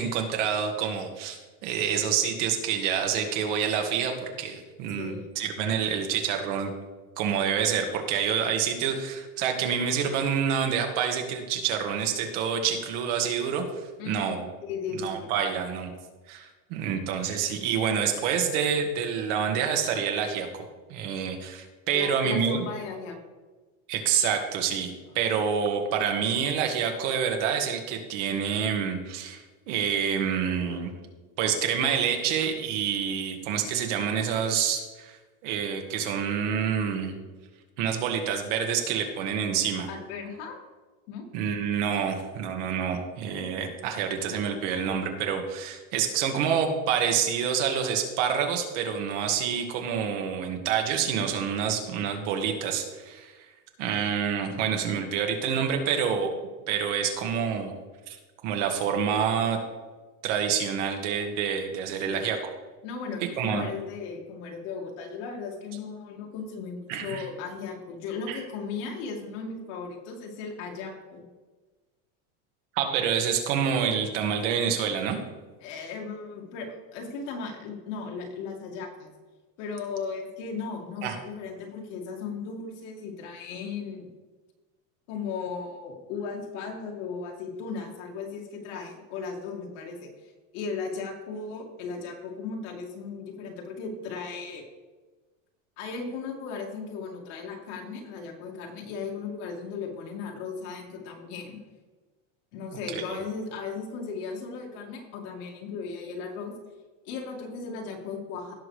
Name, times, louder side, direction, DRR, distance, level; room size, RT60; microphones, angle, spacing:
voice 1, 0.0-6.7 7.2-14.4 14.9-15.9 16.3-20.6 20.9-22.6 23.9-30.9 31.4-35.2 35.4-37.1 37.8-39.9 41.3-53.4 53.8-56.3 56.7-57.7 58.1-58.2 58.4-59.6 60.2-62.4 63.4-63.7 66.9-67.2 68.3-68.4 72.7-75.2 81.0-81.2 102.9-103.0, right 7 dB, 65° right, 4 dB, 1.8 m, -27 dB
voice 2, 14.0-15.3 21.9-23.2 39.9-40.6 41.1-41.3 62.0-62.2 62.8-71.2 75.6-79.1 79.6-84.1 85.1-94.6 95.8-101.6 102.5-106.5 107.0-108.5, left 5 dB, 65° left, 0 dB, 2.3 m, -36 dB
17.0 x 6.0 x 3.3 m, 1.3 s
supercardioid pair, 160°, 39 cm